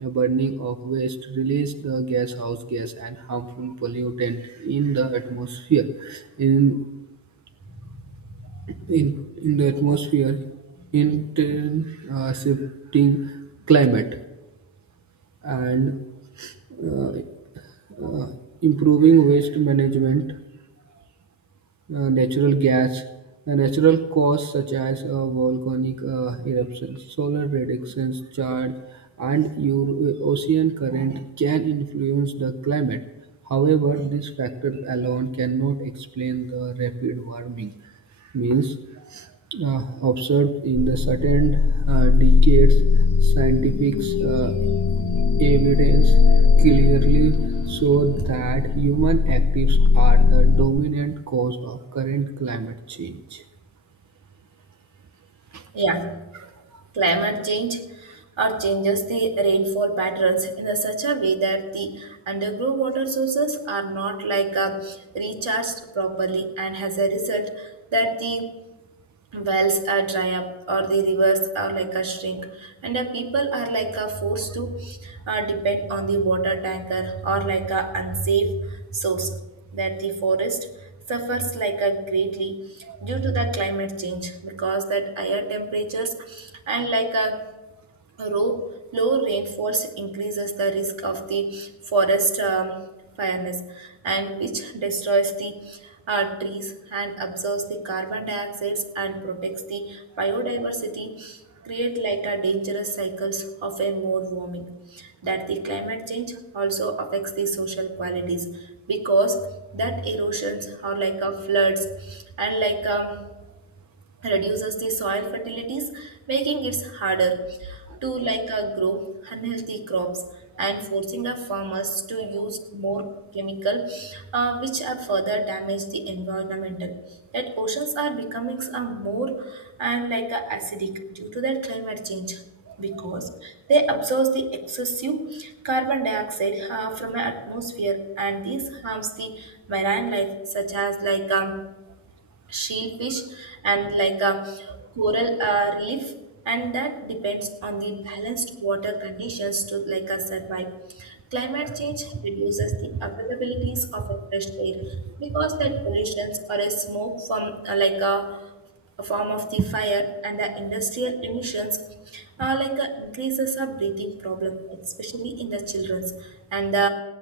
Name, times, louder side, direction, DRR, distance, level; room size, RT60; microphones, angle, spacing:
voice 1, 0.0-6.8 8.9-10.4 10.9-13.4 13.7-14.1 15.4-15.9 16.4-17.2 17.6-18.3 18.6-20.4 21.9-23.0 23.5-33.0 33.5-37.7 38.2-42.8 43.2-44.5 45.4-46.2 46.6-53.4 55.5-55.6 56.4-56.8 82.9-83.0 101.6-101.7 117.9-118.0 122.2-122.4 132.7-133.1 148.1-148.2 151.7-151.8, right 6 dB, 40° right, 7 dB, 0.8 m, -23 dB
sound 1, 40.7-50.7, left 4 dB, 85° left, 1.8 m, -17 dB
voice 2, 55.7-56.1 56.9-68.5 69.3-79.4 79.7-80.6 81.1-87.4 88.2-88.6 88.9-92.8 93.2-101.4 101.6-109.4 109.7-113.2 114.2-120.2 120.6-123.1 123.3-127.0 127.3-132.4 132.8-141.6 142.5-146.1 146.4-150.7 151.0-154.8 155.2-158.5 159.0-161.8 162.1-164.6 165.0-166.9, right 3 dB, 75° right, 2 dB, 2.6 m, -26 dB
17.0 x 10.0 x 7.5 m, 1.0 s
wide cardioid pair, 110°, 46 cm